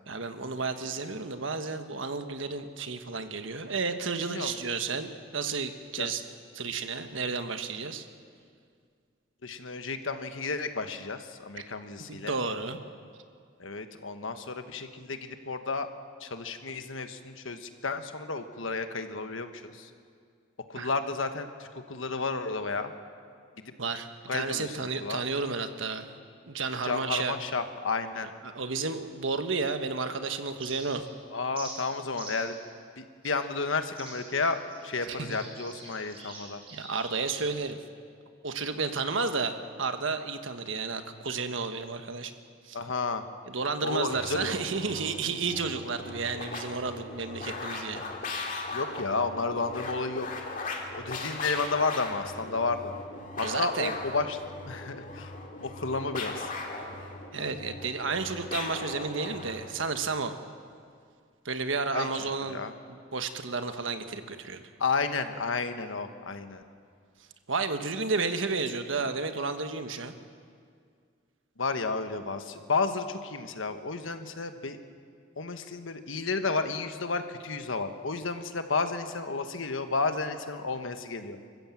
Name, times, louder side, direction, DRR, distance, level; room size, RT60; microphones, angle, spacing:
voice 1, 0.1-6.2 6.5-8.0 11.6-11.7 12.1-12.8 20.8-20.9 23.8-26.1 26.5-27.3 28.5-31.0 35.0-35.4 36.7-37.8 38.4-42.3 42.7-42.8 43.5-48.4 53.4-53.9 57.3-60.4 61.4-62.6 62.9-64.6 67.5-70.1, right 4 dB, 85° right, 8 dB, 1.4 m, -32 dB
voice 2, 9.4-12.4 13.6-15.9 16.2-19.9 20.7-22.9 23.6-23.7 24.3-24.7 25.0-25.2 26.8-28.3 31.3-32.6 33.0-36.6 42.7-43.2 43.8-44.6 48.7-50.3 51.0-52.9 53.4-54.4 54.7-55.3 55.6-56.5 61.9-62.7 64.8-66.6 71.6-74.8 75.4-81.4, left 4 dB, 90° left, 8 dB, 1.3 m, -32 dB
sound 1, 30.6-31.1 31.5-31.7 32.2-32.5 33.2-33.4 33.9-37.5, right 3 dB, 30° right, 5.1 m, -45 dB
sound 2, 44.1-59.7, left 3 dB, 40° left, 2.2 m, -39 dB
25.0 x 15.0 x 7.5 m, 2.1 s
head